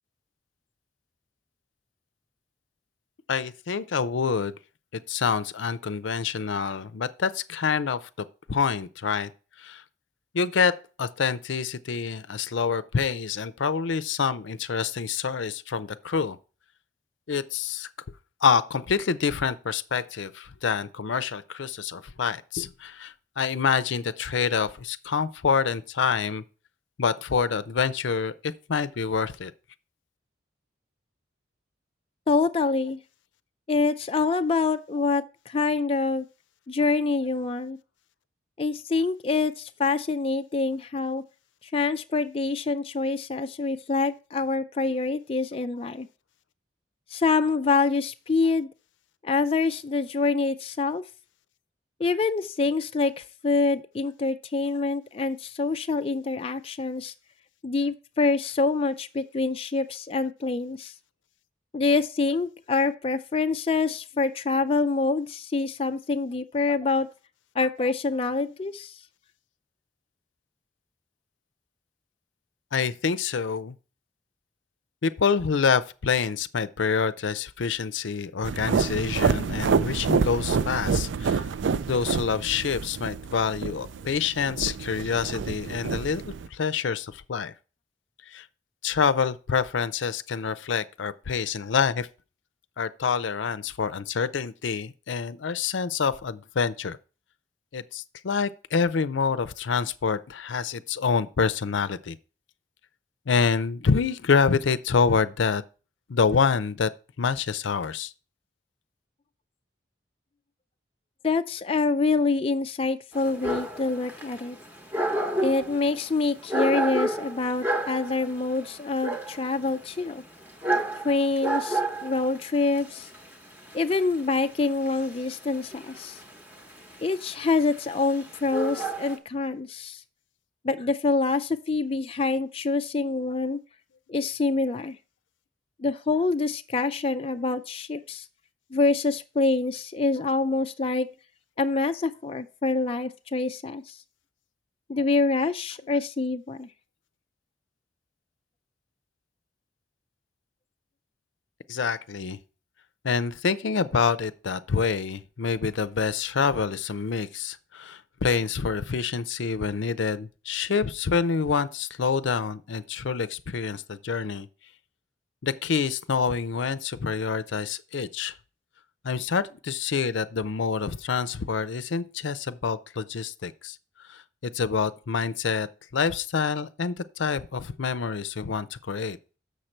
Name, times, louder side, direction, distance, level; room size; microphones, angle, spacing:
voice 1, 3.3-4.5 5.1-9.3 9.6-9.8 10.3-16.4 17.3-17.9 18.4-26.4 27.0-29.5 72.7-73.7 75.0-81.4 81.9-87.5 88.3-88.5 88.8-92.1 92.8-97.0 97.7-102.2 103.3-105.6 106.1-106.9 107.2-108.1 151.7-152.4 153.0-164.5 165.4-168.3 169.0-173.8 174.1-175.7 175.9-179.2, left 5 dB, 85° left, 0.5 m, -27 dB
voice 2, 32.3-33.0 33.7-36.3 36.7-37.8 38.6-41.2 41.7-46.1 47.1-48.7 49.2-51.0 52.0-57.1 57.6-60.9 61.7-67.1 67.6-69.0 111.2-114.6 115.4-120.2 121.0-123.1 123.7-126.2 127.0-130.0 130.6-133.6 134.1-135.0 135.8-138.3 138.7-141.1 141.6-144.0 144.9-146.7, left 3 dB, 30° left, 0.3 m, -26 dB
sound 1, 78.4-86.5, right 5 dB, 80° right, 0.4 m, -28 dB
Dog, 113.1-129.2, right 1 dB, 10° right, 0.9 m, -32 dB
6.6 x 6.5 x 4.4 m
head